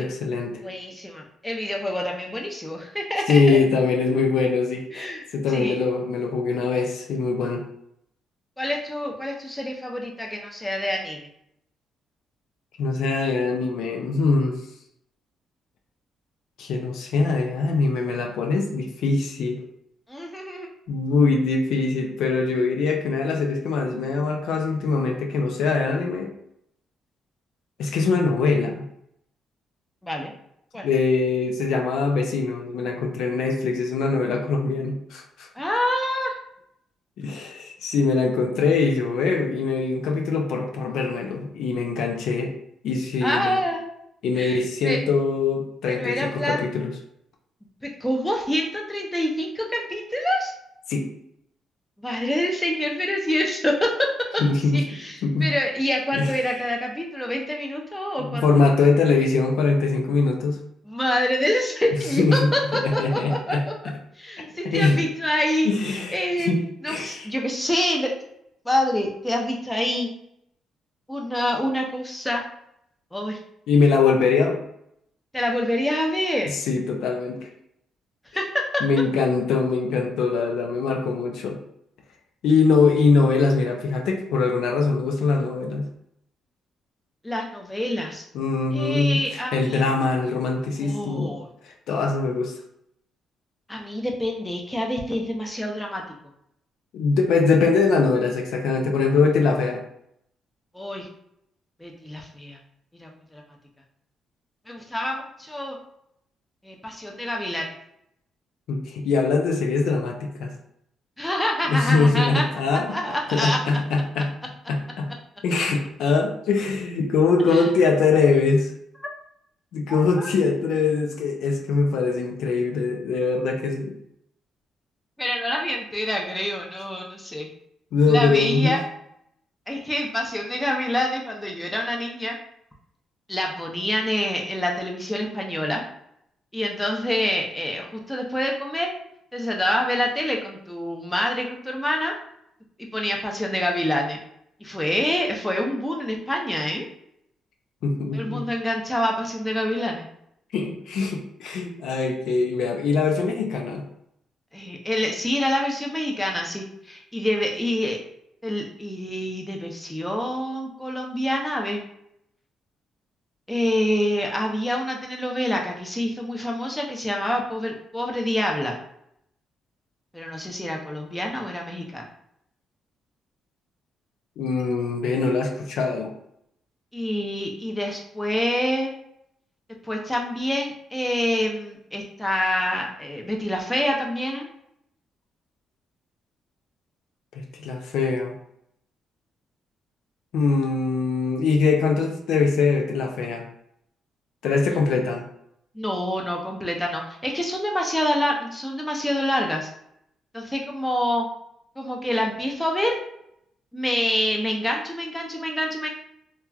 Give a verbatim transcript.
excelente. Buenísima. El videojuego también buenísimo. Sí, también es muy bueno, sí. Ese también me Sí. lo, me lo jugué una vez y muy bueno. ¿Cuál es tu, cuál es tu serie favorita que no sea de anime? Que no sea de anime. hmm, Que no sea de anime, me la pones difícil. Muy difícil, pero yo diría que una de las series que más me ha marcado así últimamente que no sea de anime es que es una novela. Vale. ¿Cuál? Eh, se llama Vecinos, me la encontré en Netflix, es una novela colombiana. ¡Ah! Sí, me la encontré y yo, eh, y me vi un capítulo por, por vérmelo y me enganché y sí, me, ¡Ah! y me vi Pe- ciento Pero, treinta y era cinco plan. capítulos. pe- ¿Cómo? ¿Ciento treinta y cinco capítulos? Sí. Madre del señor, pero sí eso. Sí. Pero, ¿y a cuánto era cada capítulo? ¿Veinte minutos o cuánto? Formato de televisión, cuarenta y cinco minutos. Madre del señor. Si te has visto ahí, eh, no, yo qué sé, padre, te has visto ahí una, una cosa. Ay, ¿Y me la volvería? ¿te la volverías a ver? Sí, totalmente. Me encantó, me encantó, la verdad, me marcó mucho. Y, no, y novelas, mira, fíjate que por alguna razón me gustan las novelas. Las novelas. Ujú. Eh, a El mí, drama, el romanticismo, oh, todas me gustan. a mí depende, es que a veces es demasiado dramático. Dep- depende de las novelas, exactamente. Por ejemplo, Betty la Fea. Hoy, Betty la fea, era muy dramática. Me gustaba mucho eh, Pasión de Gavilanes. Y hablas de series dramáticas. ¿Ah? ¿Ah? ¿Cómo, cómo te atreves? ¿Cómo te atreves? Es que, es que me parece increíble, de verdad que sí. Pero no la vi entera, creo, no, no sé. No, La pero veía, es que en Pasión de Gavilanes, cuando yo era una niña, la ponían eh, en la televisión española. Y entonces, eh, justo después de comer, te sentabas a ver la tele con tu madre y con tu hermana y ponías Pasión de Gavilanes. Y fue, fue un boom en España, ¿eh? Todo el mundo enganchaba a Pasión de Gavilanes. ay, que vea. Y la versión mexicana. Eh, el- sí, era la versión mexicana, sí. Y de, ve- y, eh, el- y de versión colombiana, a ver, eh, había una telenovela que aquí se hizo muy famosa que se llamaba Pobre, Pobre Diabla, pero no sé si era colombiana o era mexicana. Mm, ve, no la he escuchado. Y, y después, después también eh, está eh, Betty la Fea también. Betty la Fea. Mm, ¿y de cuántos te viste de Betty la Fea? ¿Te la viste completa? No, no, completa no. Es que son demasiado, lar- son demasiado largas. Entonces, como, como que la empiezo a ver, me, me engancho, me engancho, me engancho, me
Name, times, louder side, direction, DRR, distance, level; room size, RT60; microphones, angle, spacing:
voice 1, 0.0-0.6 3.3-7.7 12.8-14.6 16.6-19.6 20.9-26.3 27.8-28.9 30.8-35.5 37.2-42.5 42.8-43.6 44.2-46.9 50.9-51.1 54.4-54.8 55.2-55.5 56.1-56.3 58.2-60.6 62.1-62.5 62.8-63.6 64.4-64.5 64.7-65.0 65.6-67.3 73.7-74.6 76.4-77.5 78.8-81.6 82.4-85.9 88.3-91.3 91.6-92.5 96.9-99.8 108.7-110.5 111.7-112.9 113.3-114.3 114.7-115.1 115.4-118.7 119.7-123.9 127.9-128.8 147.8-148.4 150.5-153.8 174.4-176.1 187.3-188.3 190.3-193.4 194.4-195.2, left 4 dB, 80° left, 2 dB, 0.4 m, -22 dB
voice 2, 0.6-3.6 4.9-5.2 5.5-5.8 8.6-11.3 20.1-20.7 30.0-30.3 30.7-30.9 35.6-36.4 43.2-43.9 44.4-45.0 45.9-46.6 47.8-50.5 52.0-54.4 54.7-58.5 60.9-63.9 64.2-66.5 66.8-68.1 68.7-70.1 71.1-72.4 73.1-73.4 75.3-76.5 78.3-78.8 87.2-88.2 88.7-90.0 90.8-91.5 93.7-96.0 100.7-101.1 101.8-102.6 103.0-103.4 104.7-105.8 106.6-107.7 111.2-112.4 112.7-113.6 117.5-117.6 120.2-120.3 125.2-127.5 128.1-128.8 129.7-132.4 133.3-135.8 136.5-138.9 139.3-142.1 142.9-144.2 144.6-146.9 148.1-150.1 154.5-158.0 158.4-161.8 163.5-168.8 170.1-172.1 176.9-178.9 179.9-184.5 195.7-199.7 200.3-201.3 201.8-203.0 203.7-205.9, left 1 dB, 10° left, 0 dB, 0.6 m, -26 dB
2.9 x 2.3 x 2.4 m, 0.74 s
cardioid pair, 90°, 0 cm